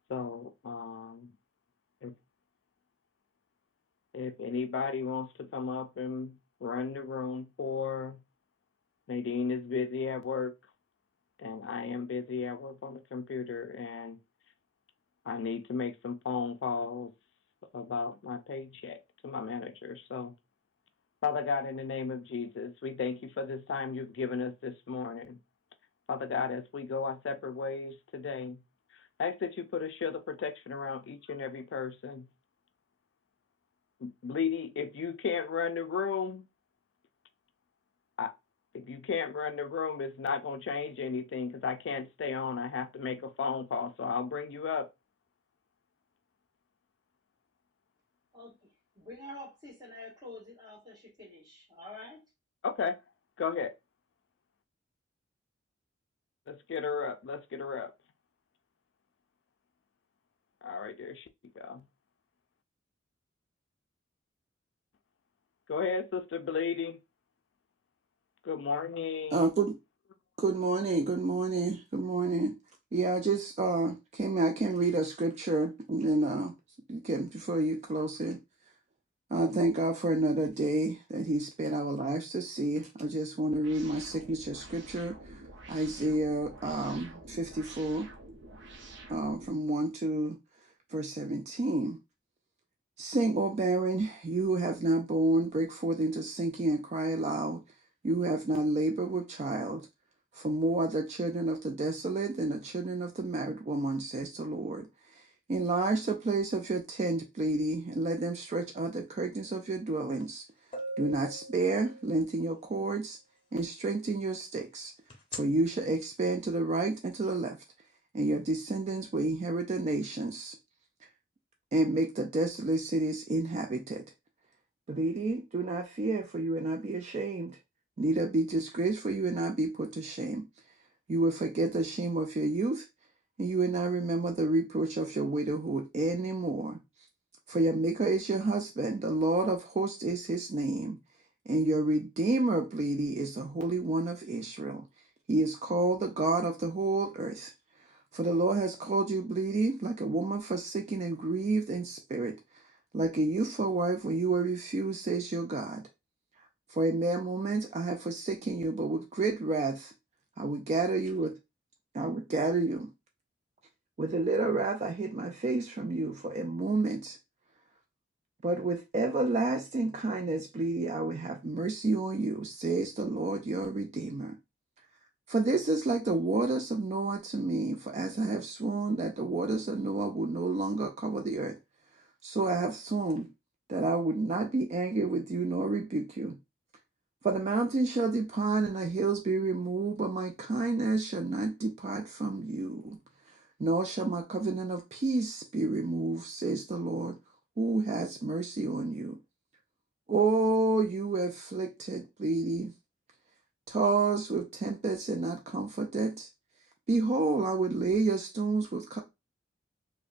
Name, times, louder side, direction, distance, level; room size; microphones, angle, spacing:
voice 1, 0.1-1.3 2.0-2.2 4.1-8.2 9.1-10.5 11.4-14.2 15.3-17.1 17.7-20.3 21.2-25.4 26.1-28.6 29.2-32.3 34.0-36.5 38.2-38.3 38.7-44.9 52.6-53.0 53.4-53.7 56.5-57.9 60.6-61.3 61.6-61.9 65.7-67.0 68.4-69.5, left 5 dB, 85° left, 0.4 m, -34 dB
voice 2, 49.0-52.2, left 1 dB, 20° right, 1.6 m, -47 dB
voice 3, 69.3-69.7 70.4-72.5 72.9-76.5 76.9-78.4 79.3-85.4 85.7-88.1 89.1-90.4 90.9-92.0 93.0-97.6 98.0-99.9 100.3-104.9 105.5-110.4 111.0-113.2 113.5-114.9 115.3-117.6 118.1-120.6 121.7-124.0 124.9-127.6 128.0-130.5 131.1-132.8 133.4-136.8 137.5-141.0 141.5-144.8 145.3-147.5 148.1-152.4 152.9-155.8 156.7-159.9 160.4-161.3 161.9-162.9 164.0-167.2 168.4-174.4 175.3-181.6 182.2-183.3 183.7-186.4 187.2-193.0 193.6-197.2 197.6-199.2 200.1-202.7 203.7-206.3 206.9-209.0, right 2 dB, 40° right, 0.4 m, -30 dB
sound 1, 83.6-89.5, right 2 dB, 80° right, 0.7 m, -49 dB
sound 2, 110.2-110.3 110.7-112.5 115.1-115.4, right 1 dB, 30° left, 0.9 m, -40 dB
4.9 x 2.2 x 2.4 m
head